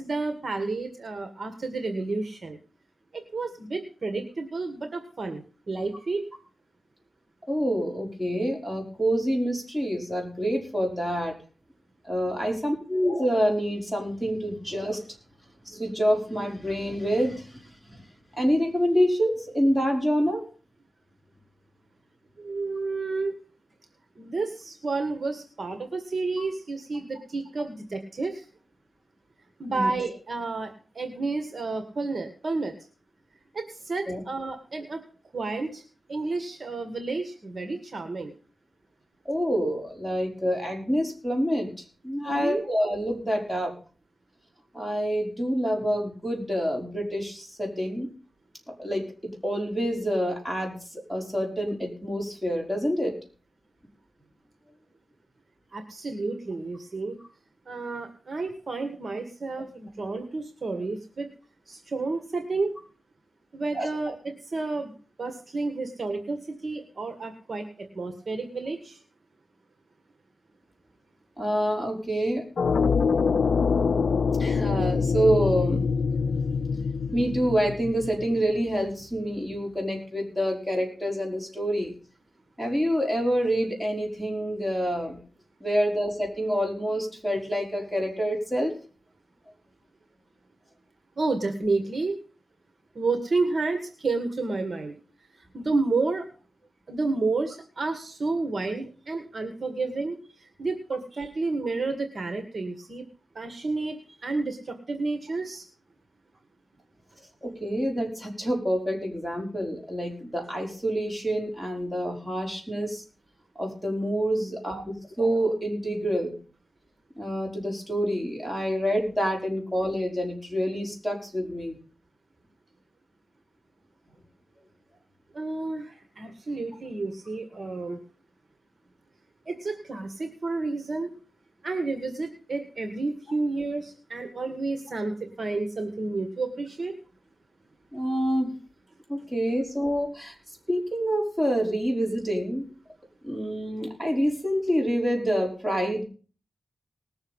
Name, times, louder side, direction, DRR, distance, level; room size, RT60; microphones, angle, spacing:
voice 1, 0.0-2.6 3.1-6.2 22.4-23.4 24.2-28.4 29.6-32.7 33.5-35.0 35.3-35.8 36.1-38.3 42.2-42.6 55.7-57.2 57.7-61.3 61.7-62.7 63.5-64.2 64.4-64.9 65.2-69.0 91.2-92.2 93.0-95.0 95.5-96.3 96.9-103.1 103.4-105.6 125.3-128.0 129.5-131.1 131.6-136.9, right 3 dB, 55° right, 6 dB, 1.9 m, -30 dB
voice 2, 7.5-11.4 12.0-15.0 15.7-18.0 18.4-20.5 26.4-26.5 29.7-29.9 34.1-34.2 39.3-41.7 42.0-43.7 44.7-48.1 48.7-53.2 63.7-63.9 71.4-72.4 73.8-73.9 74.4-82.0 82.6-85.2 85.6-88.7 107.4-113.0 113.6-116.3 117.2-121.7 137.9-138.5 139.1-140.3 140.7-142.6 143.2-146.0, equal, 5° right, 0 dB, 5.5 m, -27 dB
sound 1, 72.6-78.4, left 5 dB, 75° left, 0.5 m, -25 dB
19.5 x 7.2 x 5.5 m, 0.38 s
wide cardioid pair, 90°, 0 cm